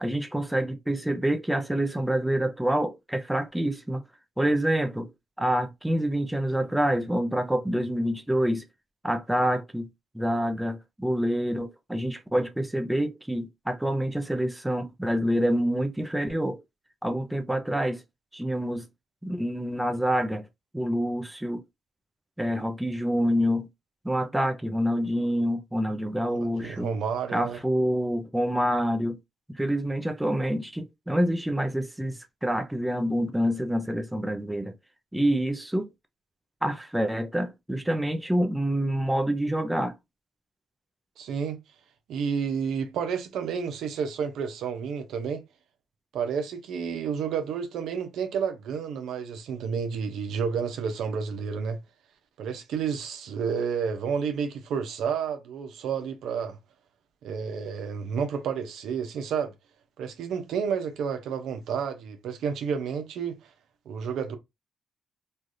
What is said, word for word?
a gente consegue perceber que a seleção brasileira atual é fraquíssima. Por exemplo, há quinze, vinte anos atrás, vamos para a Copa dois mil e vinte e dois, ataque, zaga, goleiro, a gente pode perceber que atualmente a seleção brasileira é muito inferior. Algum tempo atrás, tínhamos na zaga o Lúcio, é, Roque Júnior, no ataque Ronaldinho, Ronaldinho Gaúcho, Romário, Cafu, Romário. Infelizmente, atualmente, não existe mais esses craques em abundância na seleção brasileira. E isso afeta justamente o modo de jogar. sim. E parece também, não sei se é só impressão minha também, parece que os jogadores também não têm aquela gana mais assim também de, de de jogar na seleção brasileira, né? Parece que eles é, vão ali meio que forçado, ou só ali para não para aparecer, assim, sabe? Parece que eles não têm mais aquela, aquela vontade. Parece que antigamente o jogador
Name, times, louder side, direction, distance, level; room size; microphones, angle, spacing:
voice 1, 0.0-4.0 4.4-5.1 5.4-8.6 9.0-9.9 10.1-16.6 17.0-18.0 18.3-18.8 19.2-20.5 20.7-21.6 22.4-23.7 24.0-26.9 27.3-29.2 29.5-34.7 35.1-35.9 36.6-39.9, equal, 5° right, 0.5 m, -27 dB
voice 2, 26.4-27.6 41.2-41.6 42.1-45.4 46.1-51.8 52.4-56.6 57.2-59.5 60.0-63.4 63.9-64.4, right 6 dB, 80° right, 0.7 m, -30 dB
3.2 x 2.4 x 2.6 m
cardioid pair, 100°, 0 cm